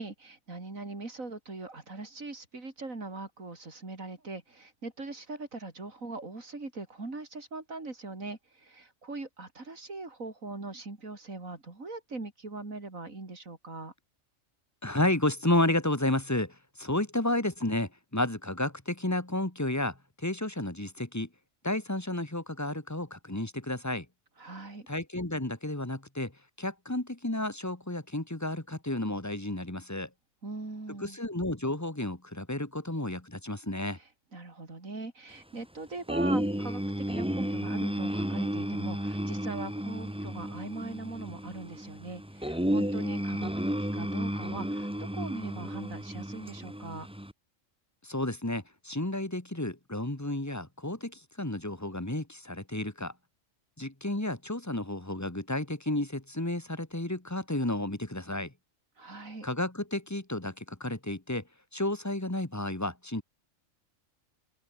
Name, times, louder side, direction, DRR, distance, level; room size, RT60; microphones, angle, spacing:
voice 1, 0.0-13.9 24.4-24.9 30.4-31.2 33.9-34.0 34.3-36.8 37.1-43.5 43.9-47.1 59.0-59.5, right 3 dB, 85° right, 4.5 m, -41 dB
voice 2, 14.8-21.3 21.6-24.1 24.9-26.3 26.6-30.1 31.0-34.0 48.0-53.1 53.8-58.5 59.4-61.4 61.7-63.2, left 1 dB, 10° left, 2.3 m, -32 dB
sound 1, 36.1-47.3, equal, 5° right, 1.8 m, -32 dB
open air
omnidirectional pair, 1.4 m